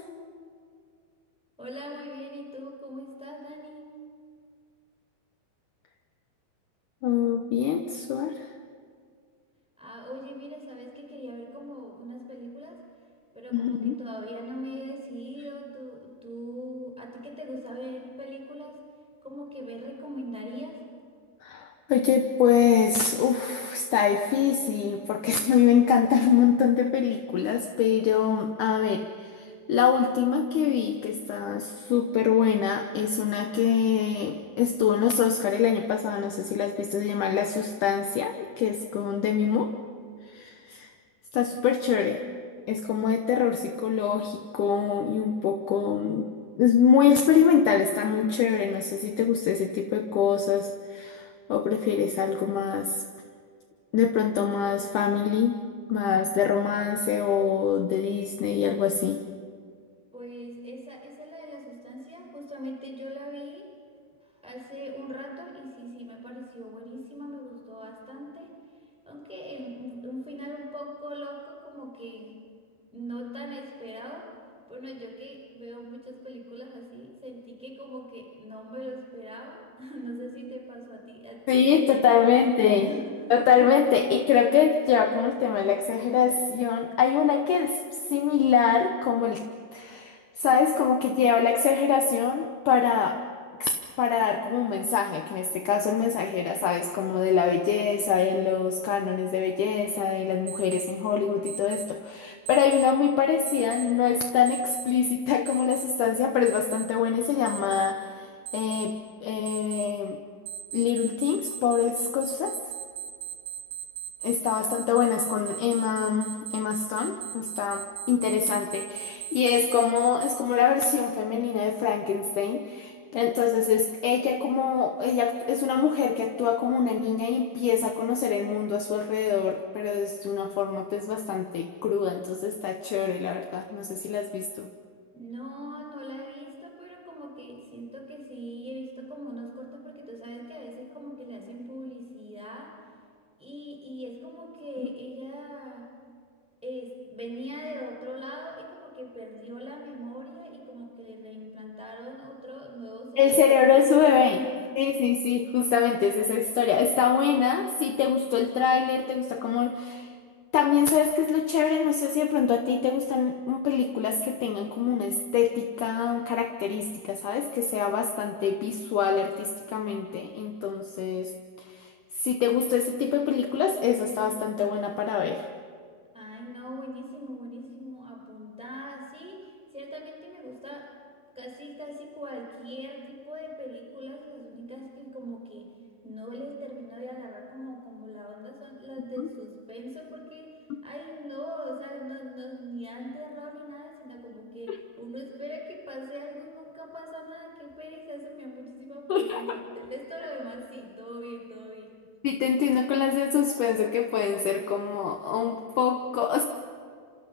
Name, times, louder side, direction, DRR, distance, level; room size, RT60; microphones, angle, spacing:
voice 1, 1.6-3.9 9.8-12.9 13.3-18.8 19.2-20.8 60.1-63.7 64.2-68.6 69.0-72.4 72.9-74.3 74.6-82.3 82.8-83.3 135.1-142.8 143.4-145.9 146.6-154.7 176.1-180.9 181.3-185.7 186.0-201.9, equal, ahead, 1 dB, 4.8 m, -41 dB
voice 2, 7.0-8.5 13.5-14.0 21.4-39.8 40.3-40.9 41.3-42.2 42.7-53.0 53.9-59.2 81.5-82.9 83.3-89.4 89.7-93.2 93.6-109.0 109.2-110.2 110.7-112.6 114.2-134.7 153.2-154.4 154.8-160.1 160.5-171.3 171.6-175.5 189.2-189.3 190.7-190.8 194.7-194.8 199.1-199.4 202.2-206.4, left 8 dB, 70° left, 6 dB, 2.2 m, -24 dB
Alarm, 100.5-100.8 101.5-101.8 102.5-102.8 103.5-103.8 104.5-104.8 105.5-105.8 106.5-106.8 107.5-107.8 108.5-108.8 109.5-109.8 110.5-120.3, right 10 dB, 80° right, 5.1 m, -36 dB
27.5 x 27.0 x 5.5 m, 2.1 s
omnidirectional pair, 4.2 m